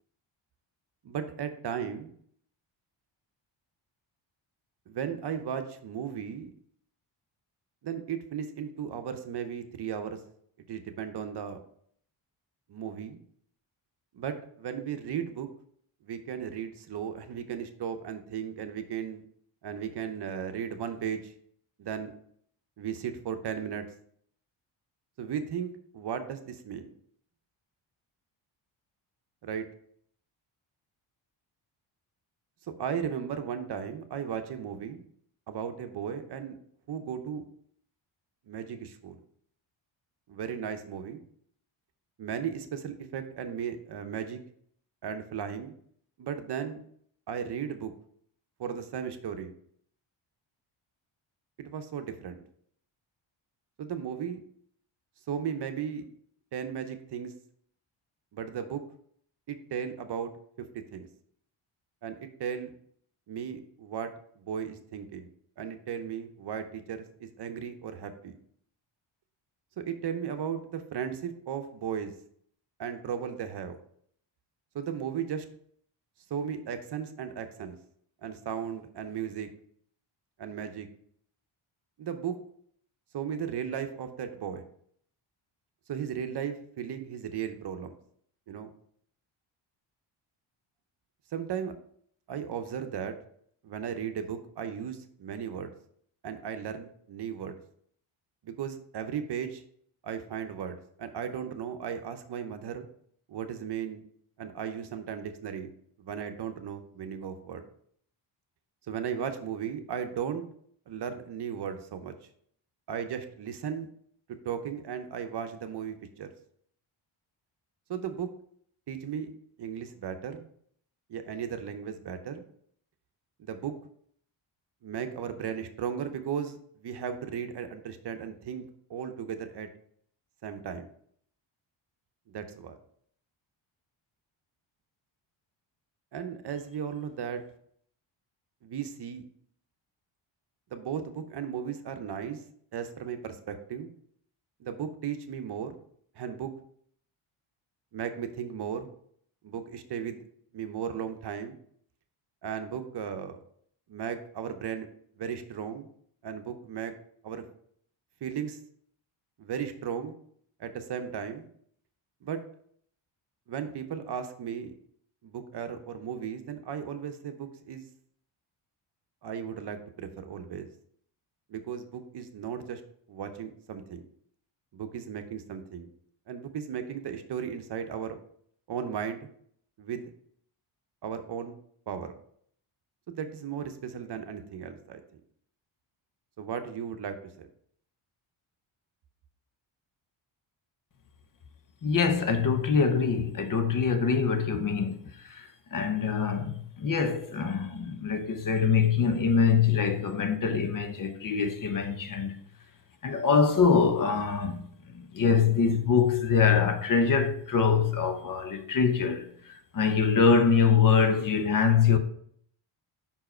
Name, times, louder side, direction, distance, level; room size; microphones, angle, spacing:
voice 1, 1.0-2.1 4.9-6.5 7.8-10.2 10.7-11.6 12.7-13.2 14.1-15.5 16.0-19.2 19.6-21.3 21.8-22.1 22.8-23.8 25.2-26.9 29.4-29.7 32.8-35.1 35.5-36.6 36.9-37.4 38.5-39.2 40.3-41.2 42.2-44.4 45.0-45.7 46.2-46.8 47.3-47.9 48.6-49.5 51.6-52.4 53.8-54.4 55.3-56.0 56.5-57.3 58.3-58.8 59.5-60.3 60.9-61.1 62.0-62.7 63.3-65.3 65.6-68.4 69.8-72.1 72.8-73.8 74.7-75.4 76.3-77.8 78.2-79.5 80.4-80.9 82.0-82.4 83.1-84.6 85.9-88.0 88.5-88.7 91.3-91.7 92.3-93.2 93.6-95.7 96.2-97.6 98.4-99.6 100.0-102.9 103.3-104.0 104.4-105.7 106.0-107.6 108.9-110.5 110.9-112.1 112.9-113.9 114.4-116.3 117.9-118.3 118.9-119.3 119.6-120.5 121.1-122.4 123.4-123.7 124.8-129.7 130.4-130.9 132.3-132.8 136.1-137.4 138.6-139.3 140.7-142.4 142.7-143.9 144.6-145.8 146.2-146.5 147.9-148.9 149.4-150.2 150.5-151.6 152.4-153.4 153.9-154.9 155.2-155.9 156.2-156.9 157.2-157.4 158.2-158.6 159.4-160.1 160.6-161.5 162.2-162.4 163.5-164.7 165.2-167.8 169.2-170.7 171.5-172.8 173.1-174.1 174.7-175.9 176.3-178.2 178.7-179.3 179.8-180.1 181.0-181.6 181.9-182.1 183.1-185.0 186.4-187.5, right 8 dB, 55° right, 0.8 m, -36 dB
voice 2, 191.8-202.4 203.0-204.6 204.9-212.0, left 6 dB, 40° left, 0.7 m, -24 dB
5.7 x 4.6 x 4.4 m
cardioid pair, 115°, 50 cm